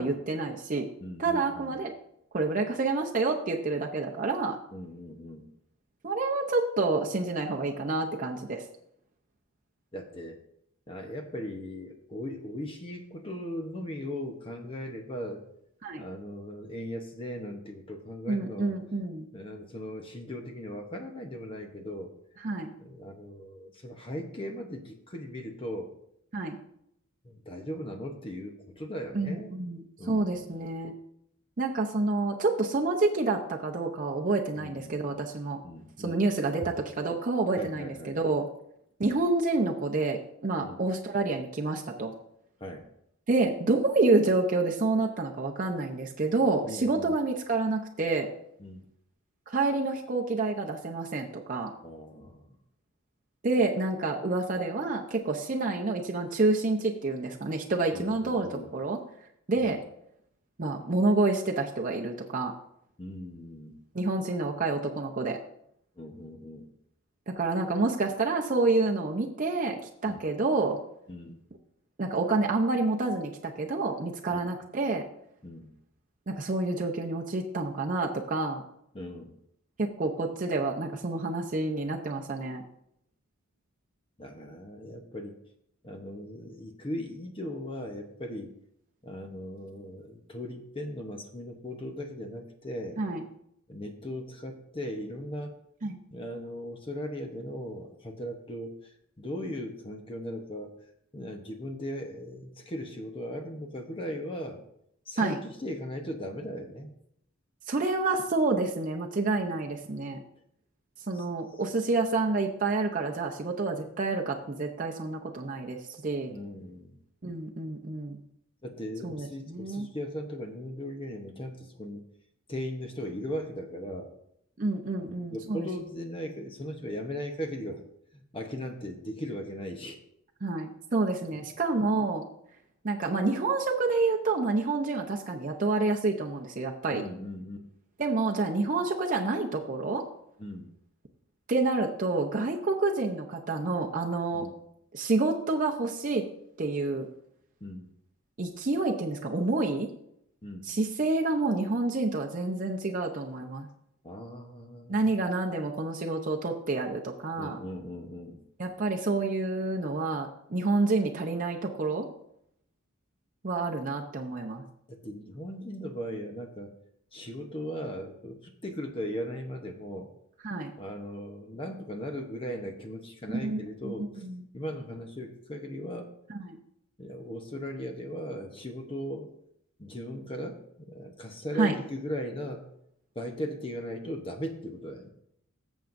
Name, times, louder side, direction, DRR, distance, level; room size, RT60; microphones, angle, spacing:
voice 1, 0.0-0.9 1.2-1.9 2.3-4.6 6.0-8.6 15.8-16.0 18.3-19.3 22.4-22.7 26.3-26.6 29.1-29.8 30.1-30.9 31.6-35.6 36.0-38.5 39.0-42.1 43.3-48.3 49.5-51.7 53.4-59.0 59.5-59.8 60.6-62.5 63.9-65.4 67.3-70.8 72.0-75.0 76.3-78.6 79.8-82.6 93.0-93.2 95.8-96.0 105.2-105.4 107.7-110.2 111.1-116.3 117.2-118.2 119.0-119.9 124.6-125.7 130.4-132.2 132.8-137.0 138.0-140.0 141.5-144.5 144.9-146.3 146.6-147.1 148.4-149.9 150.6-153.7 154.9-157.6 158.6-162.1 163.4-164.6 170.4-170.7 173.4-174.4 176.4-176.6 181.6-181.7, right 3 dB, 40° right, 0 dB, 0.7 m, -28 dB
voice 2, 1.0-1.8 4.7-5.5 9.9-10.4 10.9-15.4 16.0-18.8 19.3-22.1 22.8-25.9 27.2-29.5 30.0-30.5 34.6-35.0 35.6-36.3 37.6-38.2 40.6-40.8 42.6-42.9 46.6-47.1 48.6-48.9 51.8-52.6 57.9-58.7 59.5-59.8 63.0-63.8 66.0-66.7 70.0-70.2 71.1-71.4 74.3-74.6 75.4-75.7 78.9-79.4 84.2-85.4 85.8-88.5 89.0-93.0 93.7-95.6 96.1-100.7 101.1-104.6 105.1-106.9 111.1-111.3 116.3-117.0 118.6-122.0 122.5-124.1 125.3-127.8 128.1-130.0 131.3-131.4 136.9-137.7 140.4-140.8 144.3-144.6 147.6-147.9 150.4-150.7 154.0-155.0 157.4-158.4 164.9-166.7 167.1-170.1 170.8-174.3 174.5-176.1 177.0-179.3 179.8-182.7 183.1-185.1, equal, 25° left, 4 dB, 0.9 m, -38 dB
14.0 x 7.2 x 2.6 m, 0.74 s
head